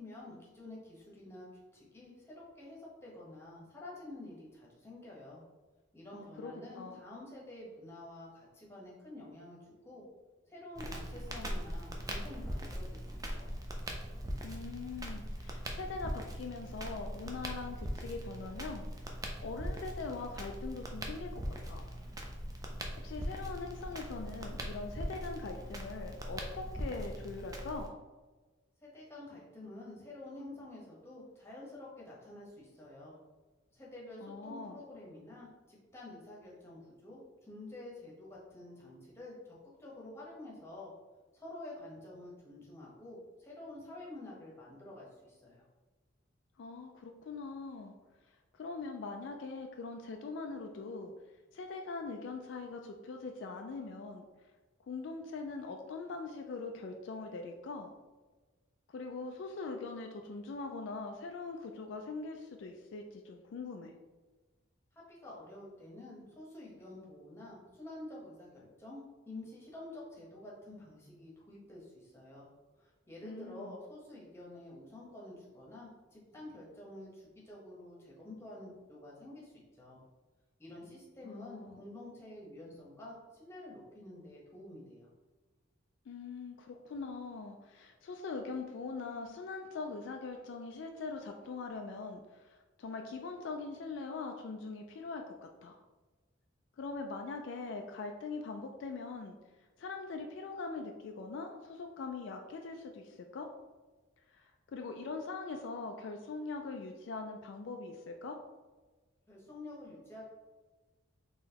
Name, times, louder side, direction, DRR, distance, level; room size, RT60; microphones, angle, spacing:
voice 1, 0.0-1.5 1.7-5.4 5.9-10.0 10.5-13.5 28.8-33.2 33.7-40.9 41.3-45.6 65.1-72.5 72.8-79.5 79.8-80.0 80.6-85.1 109.3-110.2, left 1 dB, 15° left, -5 dB, 1.0 m, -49 dB
voice 2, 6.1-7.0 14.4-21.8 23.0-27.9 34.2-34.8 46.6-48.0 48.5-51.1 51.5-54.3 54.9-57.9 58.9-63.9 73.2-73.8 81.2-81.8 86.1-95.8 96.8-99.4 99.8-103.5 104.3-108.4, left 3 dB, 65° left, 3 dB, 0.3 m, -42 dB
Crackle, 10.8-27.9, equal, 20° right, 0.4 m, -41 dB
3.8 x 3.0 x 2.9 m, 1.2 s
head